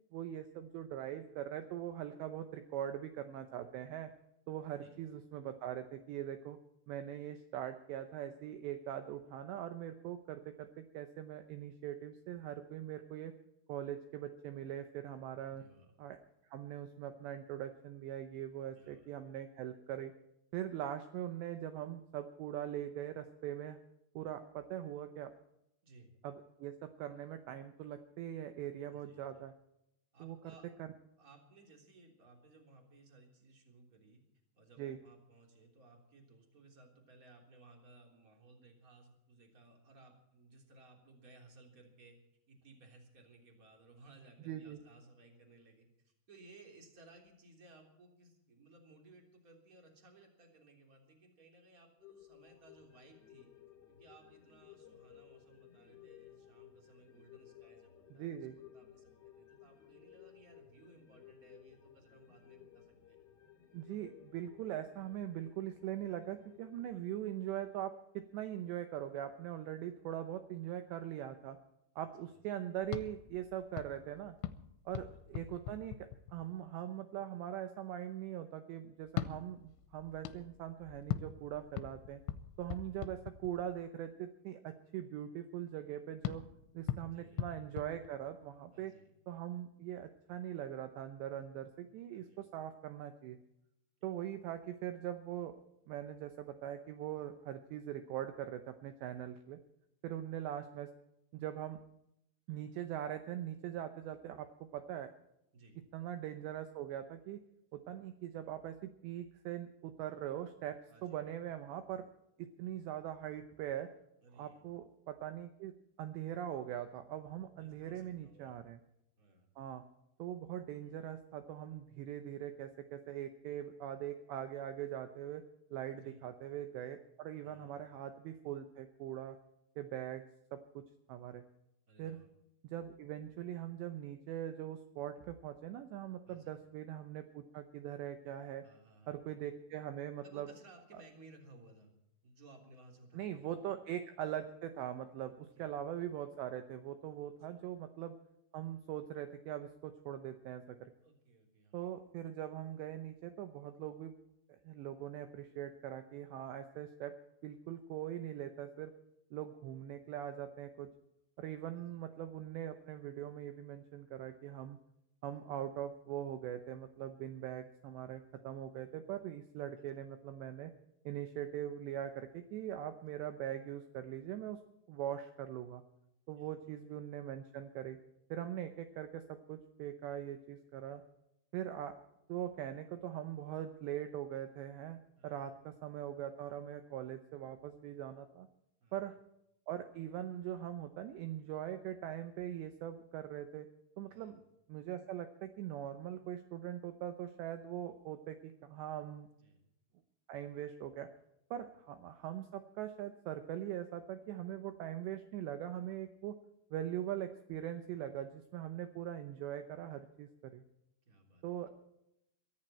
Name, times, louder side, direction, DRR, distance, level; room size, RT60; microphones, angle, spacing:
voice 1, 0.1-4.1 4.5-6.6 6.9-13.3 13.7-15.6 16.0-16.2 16.5-20.1 20.5-23.8 24.2-25.3 26.2-29.5 30.2-30.4 30.8-30.9 34.8-35.0 44.5-44.8 58.1-58.6 63.7-71.6 72.0-74.4 74.9-82.2 82.6-86.4 86.7-88.9 89.3-93.4 94.0-95.6 95.9-99.6 100.0-100.9 101.3-101.8 102.5-105.1 105.9-107.4 107.7-110.8 111.0-112.1 112.4-113.9 114.4-115.7 116.0-118.8 119.6-119.8 120.2-125.4 125.7-129.4 129.8-130.2 130.5-130.8 131.1-131.4 132.0-132.2 132.6-138.6 139.1-140.5 143.1-148.2 148.5-150.9 151.7-154.2 154.5-157.1 157.4-158.9 159.3-160.9 161.4-164.8 165.2-170.7 171.1-174.6 174.9-175.8 176.3-178.0 178.3-181.0 181.5-181.9 182.3-188.5 188.9-189.2 189.7-193.7 194.0-194.4 194.7-199.3 200.3-201.1 201.5-206.4 206.7-210.6 211.4-211.7, right 11 dB, 75° right, 8 dB, 2.7 m, -42 dB
voice 2, 15.5-15.9 18.7-19.2 25.8-26.1 28.9-29.5 30.1-30.6 31.2-34.2 34.5-42.2 42.5-53.5 53.9-58.5 58.7-63.2 66.9-67.0 71.9-72.4 74.9-75.2 82.8-83.1 87.1-87.6 88.7-89.1 92.1-92.4 94.0-94.2 105.5-105.8 110.9-111.2 114.2-114.6 117.6-118.6 119.2-119.5 126.0-126.2 127.4-127.8 131.9-132.3 136.2-136.6 138.6-139.2 140.2-141.9 142.2-143.5 145.4-145.7 147.5-147.6 151.0-151.8 161.8-162.0 169.8-169.9 176.4-176.8 185.1-185.6 188.8-189.0 194.1-194.4 199.4-199.6 201.5-201.6 207.9-208.2 211.0-211.7, right 2 dB, 20° right, 2 dB, 2.9 m, -61 dB
sound 1, 52.0-68.8 69.1-69.2, left 10 dB, 35° left, 3.4 m, -59 dB
sound 2, 72.8-76.7 79.0-83.9 86.2-88.7, left 11 dB, 85° left, 3.3 m, -42 dB
23.0 x 14.0 x 4.3 m, 0.82 s
omnidirectional pair, 5.7 m